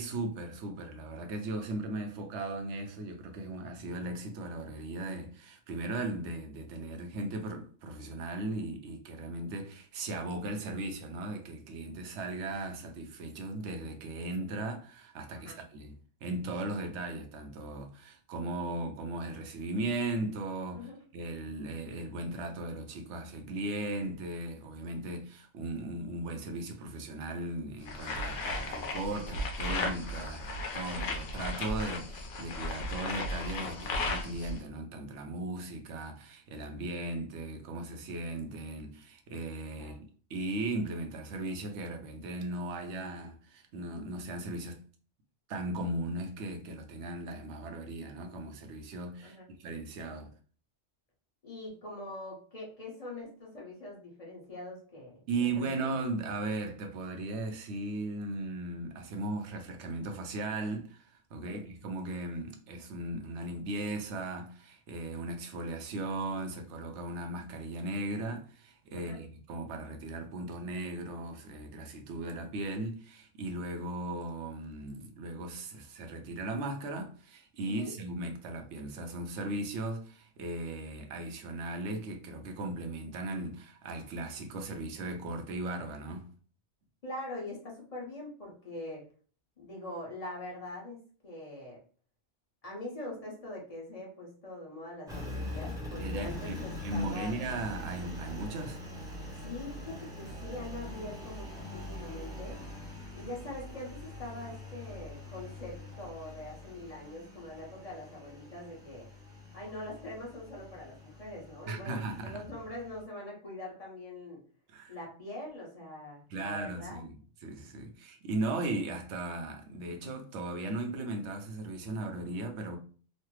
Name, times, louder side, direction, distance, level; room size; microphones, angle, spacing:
voice 1, 0.0-15.9 16.2-44.8 45.5-50.3 55.3-86.3 96.0-98.8 111.7-112.5 114.7-115.0 116.3-122.8, right 2 dB, 80° right, 0.9 m, -37 dB
sound 1, 27.9-34.6, left 2 dB, 85° left, 0.9 m, -35 dB
voice 2, 51.4-55.9 61.3-61.6 68.9-69.2 77.8-77.9 87.0-89.0 89.6-91.0 91.2-91.8 92.6-97.3 99.4-102.6 103.1-109.0 109.5-114.4 114.9-117.1, left 1 dB, 35° left, 1.1 m, -43 dB
Engine, 95.1-113.0, left 1 dB, 5° right, 0.5 m, -43 dB
3.1 x 2.1 x 3.0 m
omnidirectional pair, 1.2 m